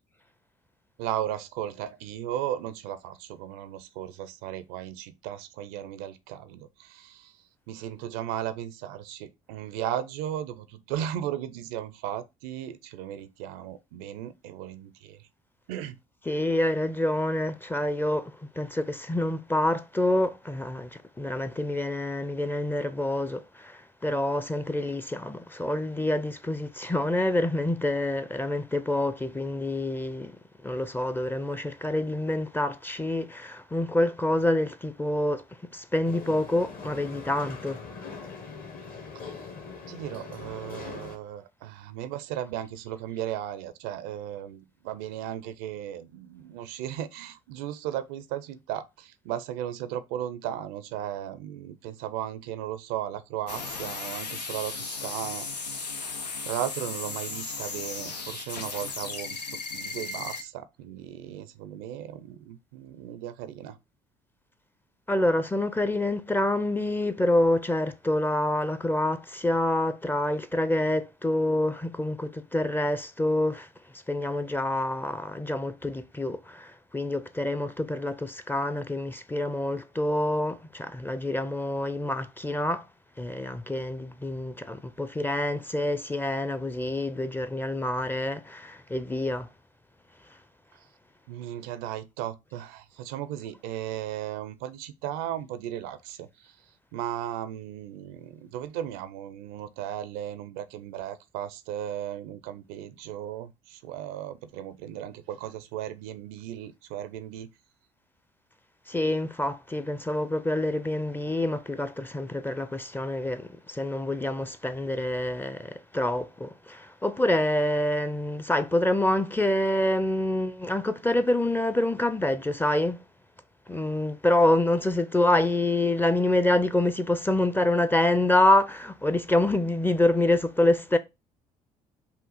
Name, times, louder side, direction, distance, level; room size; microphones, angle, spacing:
voice 1, 1.0-7.3 7.7-15.3 15.7-16.0 39.2-39.5 39.9-63.8 91.3-96.5 96.9-107.5, right 11 dB, 65° right, 0.5 m, -36 dB
voice 2, 16.3-18.3 18.6-30.3 30.6-35.4 35.7-37.8 65.1-73.7 74.1-82.8 83.2-89.5 108.9-123.0 123.7-131.0, left 1 dB, 10° left, 0.5 m, -27 dB
sound 1, 36.0-41.2, left 5 dB, 45° left, 1.3 m, -42 dB
sound 2, 53.5-60.4, left 4 dB, 90° left, 0.5 m, -36 dB
5.6 x 2.4 x 4.0 m
figure-of-eight pair, 55°, 20 cm